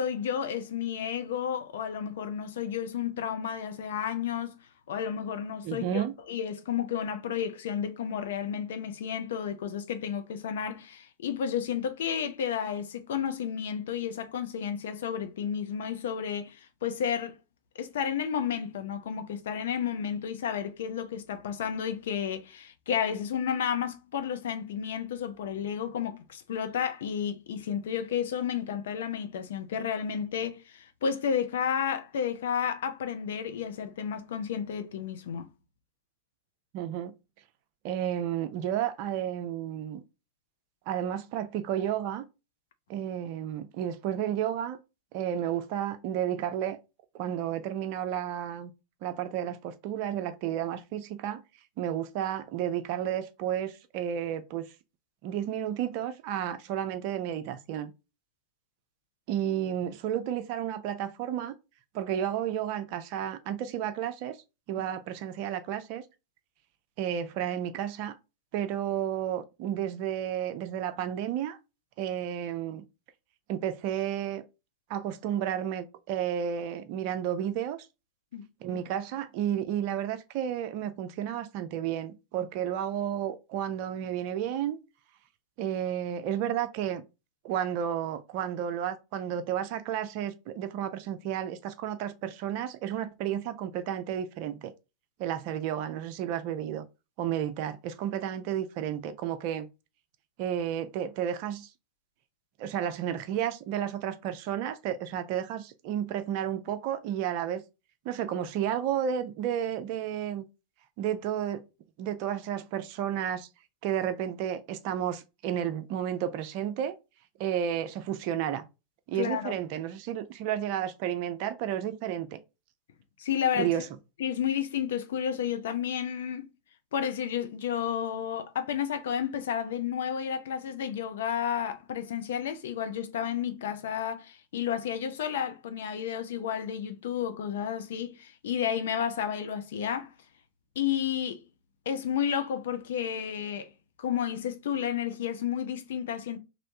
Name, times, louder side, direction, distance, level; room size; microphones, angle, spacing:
voice 1, 0.0-4.6 4.9-17.4 17.8-35.5 78.3-78.8 119.1-119.6 123.2-123.9 124.2-126.5 126.9-140.1 140.8-141.4 141.9-143.7 144.0-146.4, left 8 dB, 60° left, 0.5 m, -32 dB
voice 2, 5.6-6.1 36.7-37.1 37.8-40.0 40.9-42.2 42.9-44.8 45.1-46.8 47.1-48.7 49.0-51.4 51.8-54.7 55.2-57.9 59.3-61.5 61.9-64.4 64.7-66.0 67.0-68.2 68.5-71.6 72.0-72.8 73.5-74.4 74.9-77.8 78.6-84.8 85.6-87.0 87.4-94.7 95.2-96.8 97.2-99.7 100.4-101.7 102.6-107.6 108.1-110.4 111.0-111.6 112.0-113.5 113.8-116.9 117.4-118.6 119.1-122.4 123.5-123.9, right 10 dB, 45° right, 0.4 m, -32 dB
3.1 x 2.6 x 2.7 m
figure-of-eight pair, 90°, 0 cm